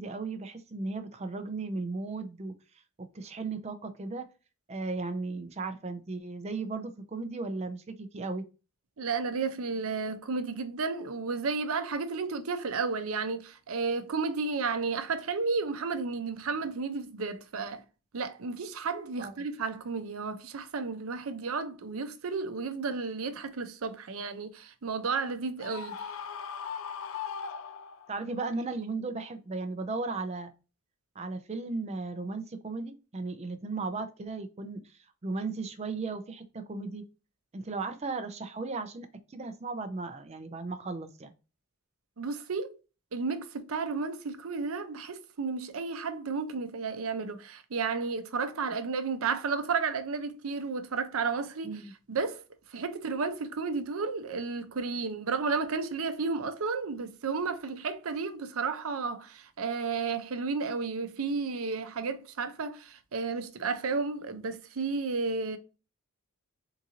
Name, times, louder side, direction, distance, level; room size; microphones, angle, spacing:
voice 1, 0.0-2.6 3.0-4.3 4.7-8.5 19.2-19.3 28.1-30.5 31.2-34.8 35.2-37.0 37.5-41.3 51.6-51.9, right 3 dB, 30° right, 0.4 m, -36 dB
voice 2, 9.0-17.8 18.1-26.0 42.2-42.8 43.1-51.8 52.1-52.4 52.7-65.6, right 4 dB, 80° right, 0.6 m, -32 dB
Screaming, 25.6-28.3, left 7 dB, 65° left, 0.3 m, -39 dB
3.8 x 2.6 x 2.8 m
head